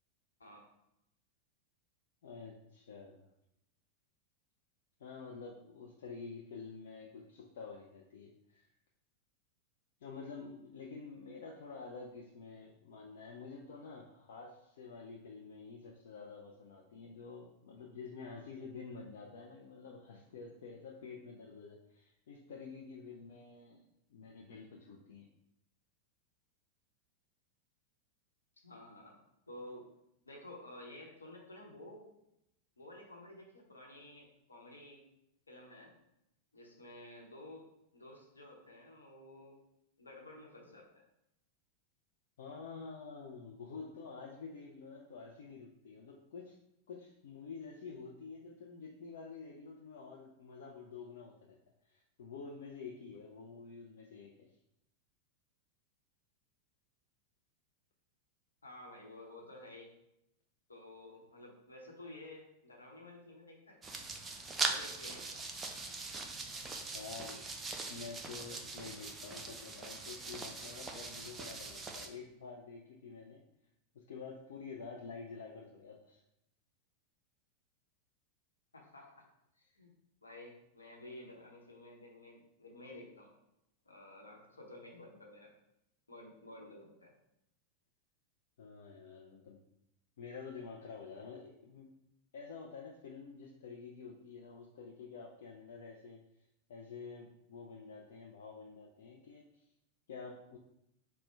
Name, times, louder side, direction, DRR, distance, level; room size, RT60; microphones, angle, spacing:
voice 1, 2.2-3.3 5.0-8.7 10.0-23.8 24.1-25.3 42.4-46.6 46.9-51.6 51.8-54.5 66.9-67.5 67.7-73.4 73.9-76.2 88.6-89.6 90.2-91.9 92.3-96.2 96.7-99.7 100.1-100.6, left 5 dB, 60° left, 0 dB, 0.4 m, -49 dB
voice 2, 28.6-29.2 29.5-29.9 30.2-32.1 32.8-35.1 35.5-35.9 36.5-39.6 40.0-41.0 58.6-59.9 60.7-63.8 64.6-65.3 78.7-79.3 79.5-79.9 80.2-83.3 83.8-85.5 86.1-87.1, left 1 dB, 75° left, -1 dB, 0.9 m, -52 dB
sound 1, 63.8-72.1, right 3 dB, 15° right, 0.5 m, -41 dB
4.2 x 2.1 x 4.4 m, 0.82 s
figure-of-eight pair, 90°, 0 cm